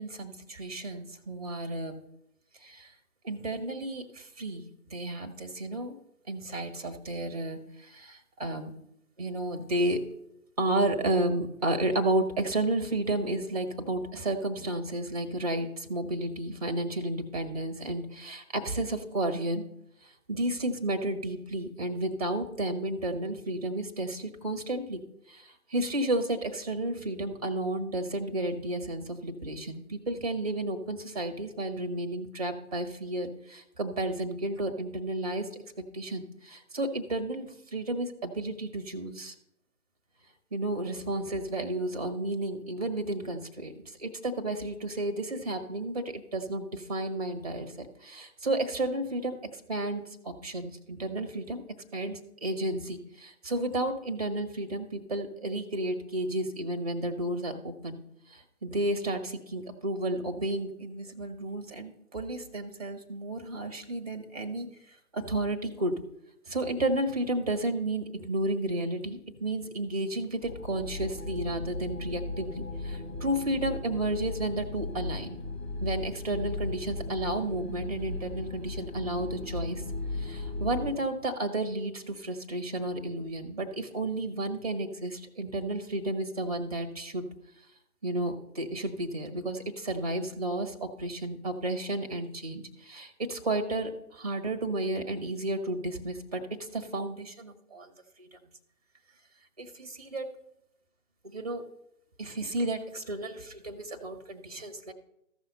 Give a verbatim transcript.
in some situations who are uh, internally free. They have this, you know, insights of their, uh, um, you know, they are um, uh, about external freedom is like about circumstances like rights, mobility, financial independence, and absence of coercion. These things matter deeply, and without them, internal freedom is tested constantly. History shows that external freedom alone doesn't guarantee a sense of liberation. People can live in open societies while remaining trapped by fear, comparison, guilt, or internalized expectation. So, internal freedom is ability to choose, you know, responses, values, or meaning even within constraints. It's the capacity to say this is happening, but it does not define my entire self. So external freedom expands options, internal freedom expands agency. So without internal freedom, people recreate cages even when the doors are open. They start seeking approval, obeying invisible rules, and police themselves more harshly than any authority could. So, internal freedom doesn't mean ignoring reality, it means engaging with it consciously rather than reactively. True freedom emerges when the two align, when external conditions allow movement and internal conditions allow the choice. One without the other leads to frustration or illusion. But if only one can exist, internal freedom is the one that should, you know, they should be there because it survives loss, oppression, oppression, and change. It's quieter, harder to measure, and easier to dismiss, but it's the foundation of all the freedoms. If we see that, you know, if we see that external freedom is about conditions like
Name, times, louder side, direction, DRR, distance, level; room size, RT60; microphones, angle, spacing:
voice 1, 0.0-2.0 2.5-2.9 3.2-4.6 4.9-5.9 6.3-8.7 9.2-10.1 10.6-19.6 20.0-25.0 25.3-35.5 35.9-39.3 40.5-51.6 51.9-58.0 58.3-65.9 66.5-75.4 75.8-79.8 80.1-87.3 88.0-97.9 98.2-98.4 99.6-100.3 101.2-101.6 102.2-104.9, right 1 dB, 25° right, 7 dB, 0.8 m, -32 dB
sound 1, 70.4-80.9, left 2 dB, 5° left, 1.3 m, -36 dB
14.0 x 5.7 x 5.3 m, 0.79 s
figure-of-eight pair, 150°, 44 cm